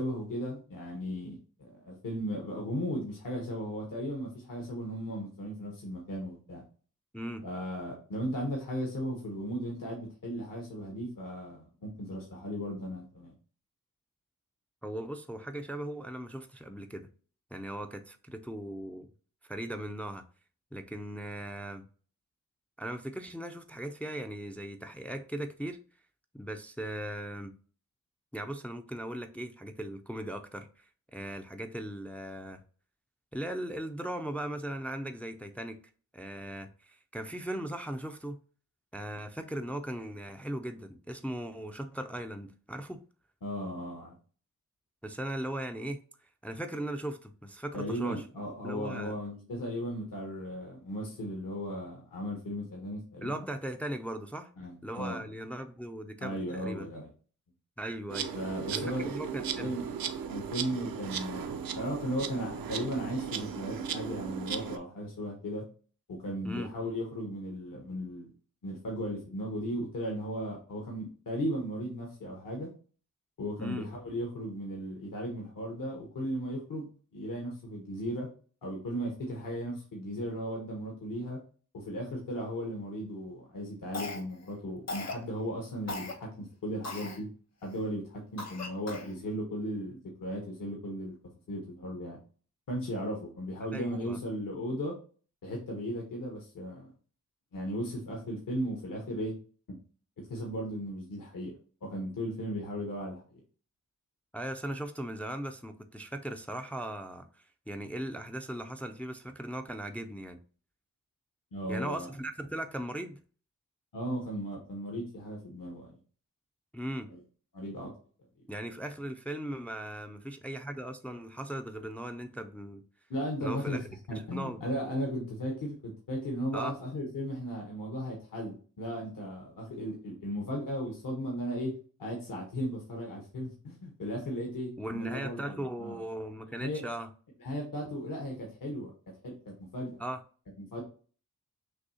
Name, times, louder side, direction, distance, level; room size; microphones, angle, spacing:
voice 1, 0.0-6.6 7.4-13.3 43.4-44.2 47.7-53.5 54.6-55.2 56.2-57.1 58.3-59.1 59.6-59.9 60.3-65.6 66.1-68.3 68.6-72.7 73.4-78.3 78.6-81.4 81.7-87.3 87.6-91.1 91.5-92.2 92.7-94.9 95.4-96.9 97.5-99.3 99.7-99.8 100.3-101.5 101.8-103.4 111.5-112.1 113.9-116.0 117.5-117.9 123.1-123.8 124.1-131.7 132.0-136.0 136.6-136.8 137.4-138.9 139.2-140.0 140.6-140.8, equal, 70° left, 1.1 m, -36 dB
voice 2, 7.1-7.4 14.8-17.1 17.5-19.1 19.4-20.2 20.7-21.9 22.8-25.8 26.3-27.5 28.3-32.6 33.3-35.8 36.1-38.4 38.9-43.0 45.0-46.0 46.4-48.3 48.6-49.2 53.2-54.5 54.8-56.9 57.8-58.3 58.7-59.7 66.4-66.7 73.6-73.9 93.7-94.2 104.3-110.4 111.7-113.2 116.7-117.1 118.5-122.8 123.4-123.9 124.2-124.6 126.5-126.7 134.8-137.1 140.0-140.2, right 1 dB, 5° left, 0.3 m, -38 dB
Insect, 58.1-64.8, right 7 dB, 85° right, 0.6 m, -36 dB
Cough, 83.9-84.5 84.9-85.2 85.9-86.1 86.8-87.2 87.7-87.8 88.4-89.2, left 2 dB, 50° left, 1.0 m, -38 dB
6.2 x 2.7 x 2.7 m
wide cardioid pair, 135°, 34 cm